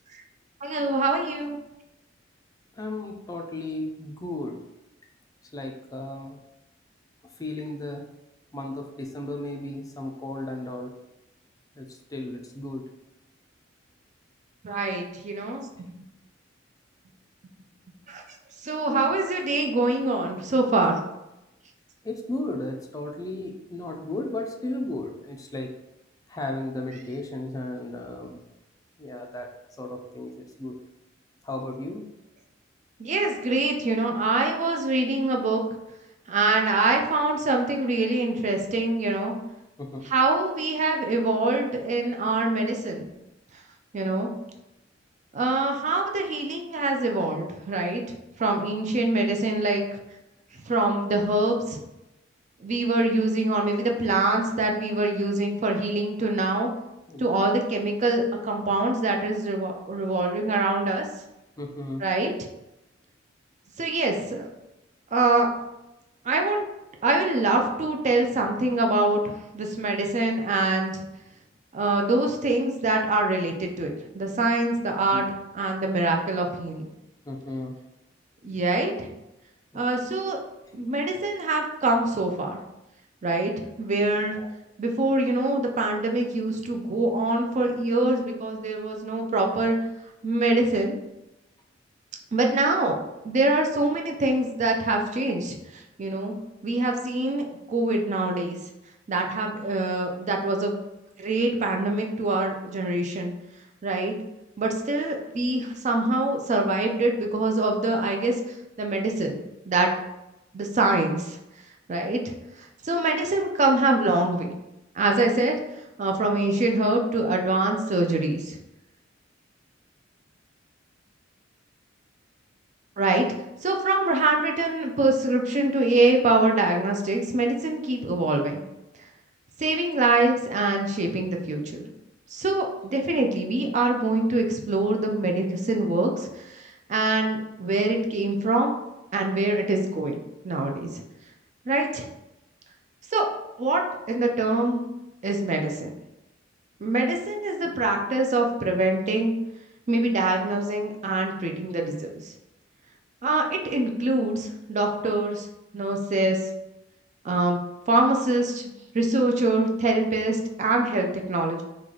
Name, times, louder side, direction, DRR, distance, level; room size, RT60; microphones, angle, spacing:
voice 1, 0.6-1.6 14.6-15.7 18.1-18.2 18.6-21.0 33.0-35.6 36.3-39.3 40.0-43.1 43.9-44.3 45.3-49.8 50.6-51.8 52.6-56.7 57.2-61.0 62.0-62.5 63.8-64.5 65.1-65.5 66.2-66.7 67.0-71.0 71.7-75.2 75.5-76.9 78.4-79.1 79.7-80.4 80.7-82.6 83.2-83.5 83.8-84.4 84.8-89.8 90.2-91.0 92.3-93.0 93.2-96.3 96.6-98.6 99.1-100.8 101.2-103.3 103.8-104.1 104.6-108.3 108.8-109.9 110.5-111.4 111.9-112.2 112.8-114.5 115.0-115.6 116.0-118.6 123.0-123.3 123.6-128.6 129.6-131.8 132.3-138.7 139.1-140.2 140.4-141.0 141.7-142.0 143.1-143.3 143.6-143.8 144.1-144.8 145.2-145.9 146.8-149.3 149.9-152.3 153.2-155.5 155.7-156.4 157.2-157.6 157.9-161.6, right 2 dB, 40° right, 3 dB, 0.5 m, -24 dB
voice 2, 2.8-4.6 5.5-6.4 7.4-8.0 8.5-10.9 11.8-12.8 18.9-19.0 22.0-25.7 26.3-28.4 29.0-29.5 29.8-30.8 31.4-32.0 39.8-40.1 57.1-57.2 61.6-62.0 75.1-75.2 77.3-77.7 84.4-84.5, left 2 dB, 20° left, 2 dB, 0.4 m, -34 dB
3.2 x 2.3 x 3.8 m, 0.93 s
head